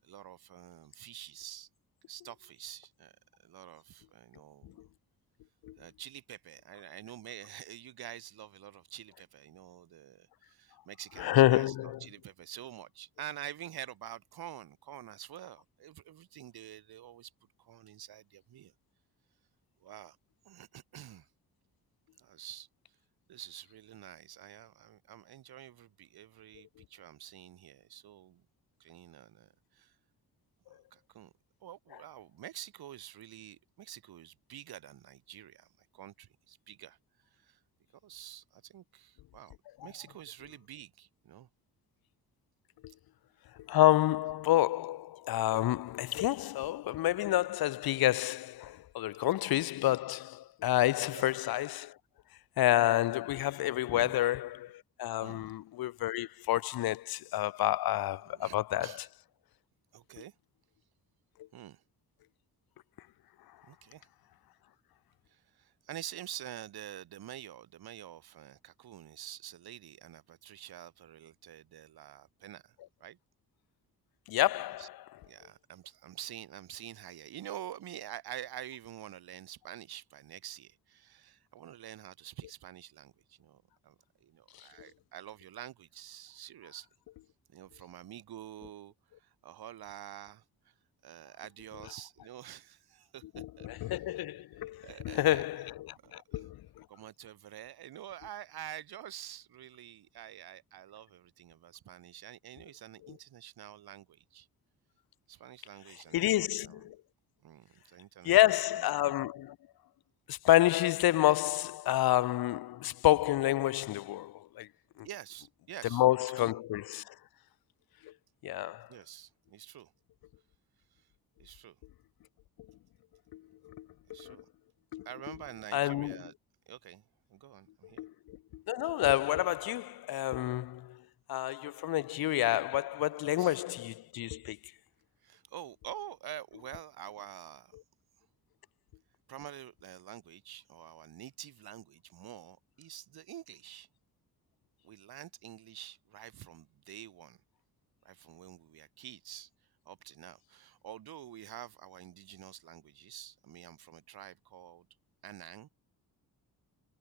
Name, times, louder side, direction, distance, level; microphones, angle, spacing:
voice 1, 0.0-1.7 2.1-3.1 3.4-4.8 5.8-11.7 12.0-17.3 17.6-18.7 19.8-20.2 20.4-21.3 22.2-22.7 23.3-28.4 28.8-30.0 30.7-31.3 31.6-37.0 37.3-37.6 38.0-39.6 39.8-41.5 51.1-51.3 53.9-54.2 55.2-55.5 58.3-59.1 59.9-60.3 61.5-61.8 63.6-64.1 65.3-72.8 73.0-73.2 74.8-74.9 75.3-84.0 84.2-86.9 87.5-88.9 89.2-90.7 91.0-94.0 94.8-95.5 96.0-96.5 96.9-104.5 105.3-106.8 107.4-108.9 115.0-116.5 118.9-119.9 120.9-121.0 121.4-121.8 124.1-124.5 125.1-126.3 126.7-127.0 127.3-128.0 133.3-133.6 135.2-137.8 139.3-143.9 144.8-147.4 148.0-149.5 149.9-154.9 155.2-155.7, right 11 dB, 75° right, 7.3 m, -48 dB
voice 2, 11.2-12.0 42.8-42.9 43.7-51.9 52.6-59.1 74.3-75.0 84.6-84.7 93.4-96.8 106.1-106.8 108.2-109.6 110.3-114.7 115.0-115.1 115.9-117.1 118.0-118.1 118.4-118.9 123.3-124.4 124.9-125.0 125.7-126.2 128.0-131.0 131.3-134.6, left 14 dB, 70° left, 0.8 m, -29 dB
wide cardioid pair, 165°, 38 cm